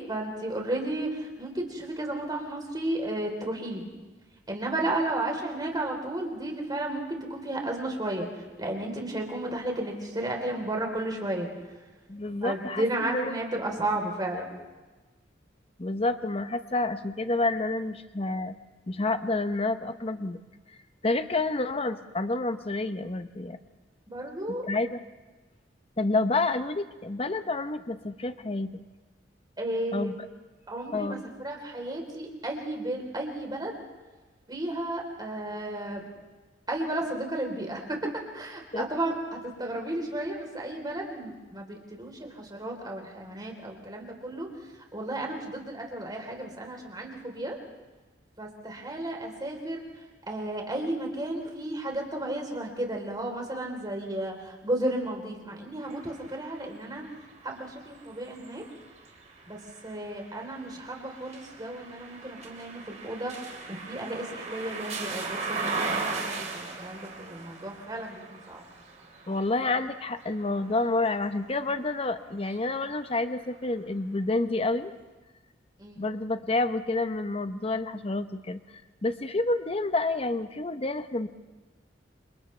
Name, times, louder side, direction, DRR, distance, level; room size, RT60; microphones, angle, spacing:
voice 1, 0.1-3.8 4.5-8.3 8.6-11.5 12.4-14.5 24.1-24.7 29.6-30.1 30.7-31.2 31.4-33.8 34.5-36.1 36.7-44.5 44.9-47.6 48.4-49.8 50.3-57.0 57.4-58.6 59.5-68.6 75.8-76.1, right 1 dB, 25° right, 1 dB, 3.7 m, -33 dB
voice 2, 12.1-13.4 13.7-13.8 15.8-18.6 18.9-20.4 21.0-23.6 24.7-25.0 26.0-28.8 29.9-30.2 30.9-31.2 38.7-38.8 69.3-74.9 76.0-81.3, left 2 dB, 30° left, 9 dB, 0.9 m, -29 dB
sound 1, 55.8-71.8 72.3-73.5, right 4 dB, 40° right, 3.3 m, -39 dB
29.0 x 27.5 x 3.3 m, 1.2 s
head